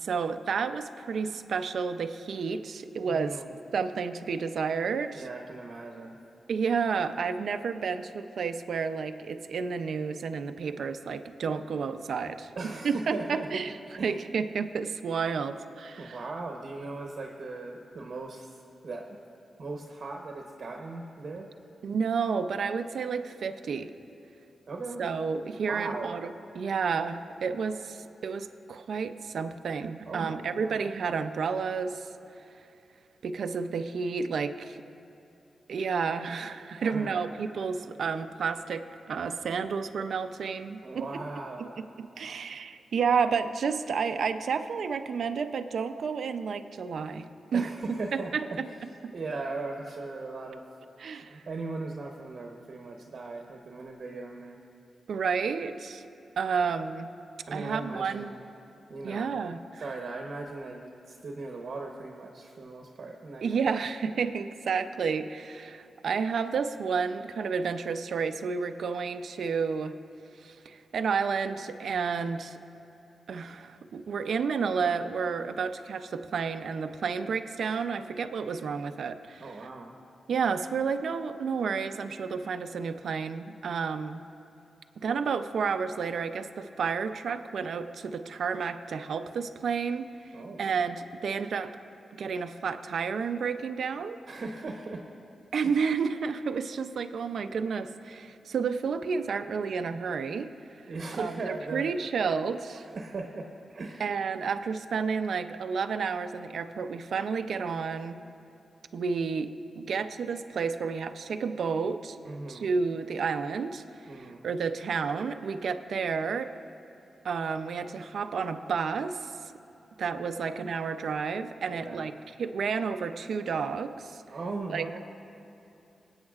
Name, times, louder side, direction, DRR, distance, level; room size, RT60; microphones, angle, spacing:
voice 1, 0.0-3.4 3.7-5.2 6.5-12.5 12.8-13.7 14.0-16.2 21.8-23.9 25.0-26.3 26.6-32.1 33.2-34.8 35.7-41.1 41.8-47.7 48.3-48.7 49.0-49.1 51.0-51.4 55.1-56.0 56.4-57.1 57.5-58.3 59.0-59.8 63.4-69.9 70.4-72.6 73.3-79.5 80.3-84.2 85.0-90.1 90.6-91.8 92.2-94.2 95.5-100.5 101.2-102.8 104.0-108.2 108.9-112.2 112.5-116.5 117.2-119.3 120.0-124.2 124.7-124.9, right 5 dB, 75° right, 8 dB, 0.5 m, -31 dB
voice 2, 3.1-3.6 5.1-6.2 12.6-13.5 14.0-14.1 16.0-18.5 18.8-19.2 19.6-21.5 24.7-25.0 25.7-26.2 30.1-30.8 36.8-37.5 40.8-41.8 47.5-48.7 49.1-50.6 51.3-54.6 57.5-58.4 58.9-59.3 59.8-63.4 79.4-79.9 90.3-90.7 94.3-95.0 100.9-102.0 102.7-104.1 112.2-112.7 114.1-114.4 120.1-120.6 121.7-122.1 124.3-125.0, right 3 dB, 60° right, 1 dB, 0.9 m, -38 dB
26.0 x 8.7 x 2.4 m, 3.0 s
cardioid pair, 70°, 0 cm